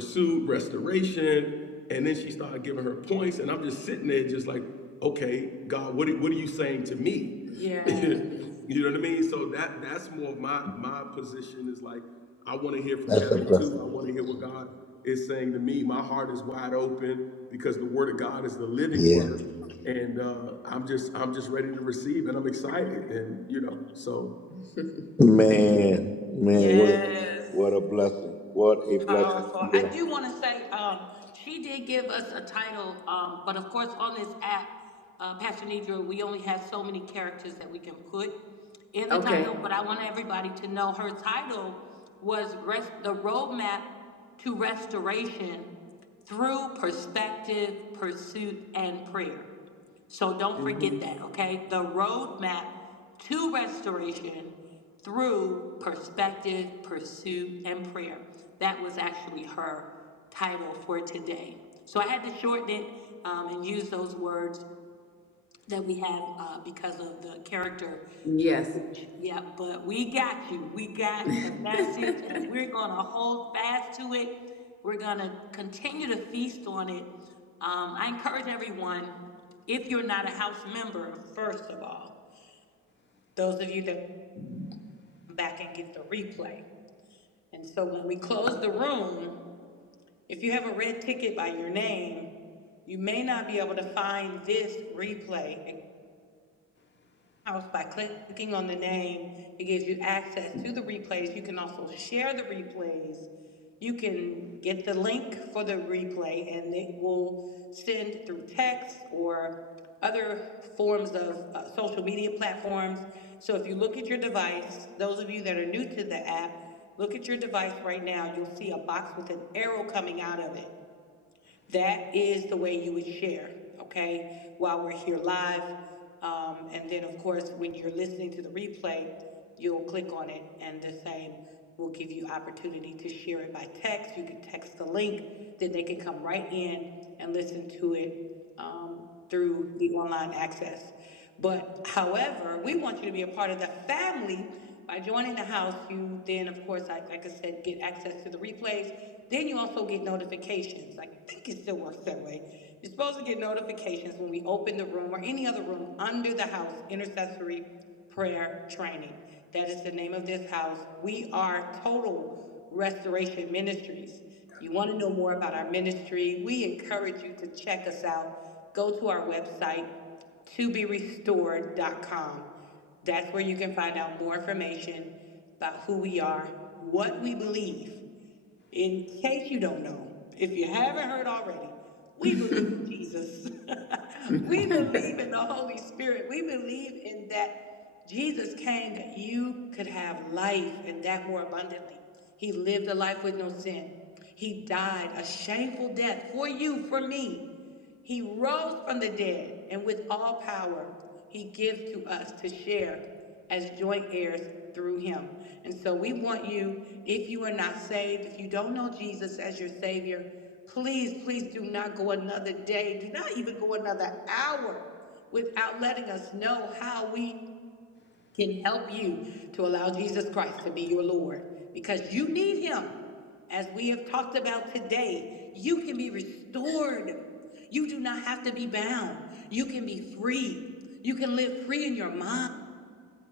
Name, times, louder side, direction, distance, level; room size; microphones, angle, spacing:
voice 1, 0.0-1.5 1.9-4.6 5.0-12.0 12.4-14.7 15.0-17.2 17.5-19.4 19.8-25.0 25.5-25.9 39.1-39.5 50.6-51.0 68.2-68.7 71.2-72.5 84.4-84.7 100.5-100.6 164.5-164.6 182.2-182.7 184.3-184.9 226.6-226.8, left 4 dB, 35° left, 0.8 m, -30 dB
voice 2, 7.6-8.1 26.5-27.5 29.1-31.0 31.3-34.7 35.2-38.3 38.9-41.8 42.2-43.8 44.4-45.6 46.3-49.4 50.1-52.6 53.2-54.5 55.0-58.2 58.6-59.8 60.3-61.5 61.9-62.9 63.2-64.5 65.7-68.2 68.7-68.8 69.2-74.3 74.8-77.0 77.6-79.1 79.7-82.1 83.4-84.0 85.4-86.6 87.5-89.4 90.3-92.3 92.9-95.8 97.5-103.2 103.8-107.3 107.7-109.5 110.0-110.5 110.8-116.5 117.0-120.7 121.7-123.5 123.9-125.7 126.2-129.1 129.6-131.4 131.8-135.2 135.6-136.8 137.2-138.1 138.6-139.0 139.3-144.5 144.9-157.6 158.1-159.1 159.5-162.3 162.7-164.2 164.6-168.3 168.7-169.9 170.5-172.4 173.0-175.1 175.6-176.5 176.8-177.9 178.7-180.1 180.3-181.7 182.2-182.6 183.0-187.5 188.1-192.0 192.4-193.9 194.2-197.4 198.1-200.9 201.3-203.0 203.5-204.4 204.7-206.7 207.0-210.2 210.7-214.8 215.3-217.3 218.3-221.4 221.8-222.9 223.5-227.1 227.6-230.6 231.0-232.5, left 4 dB, 65° left, 0.9 m, -31 dB
voice 3, 13.1-13.6 18.9-19.3 25.2-26.0 26.3-27.0 27.5-29.2 29.6-29.9, left 1 dB, 5° left, 0.3 m, -21 dB
14.5 x 8.4 x 3.7 m
cardioid pair, 90°, 30 cm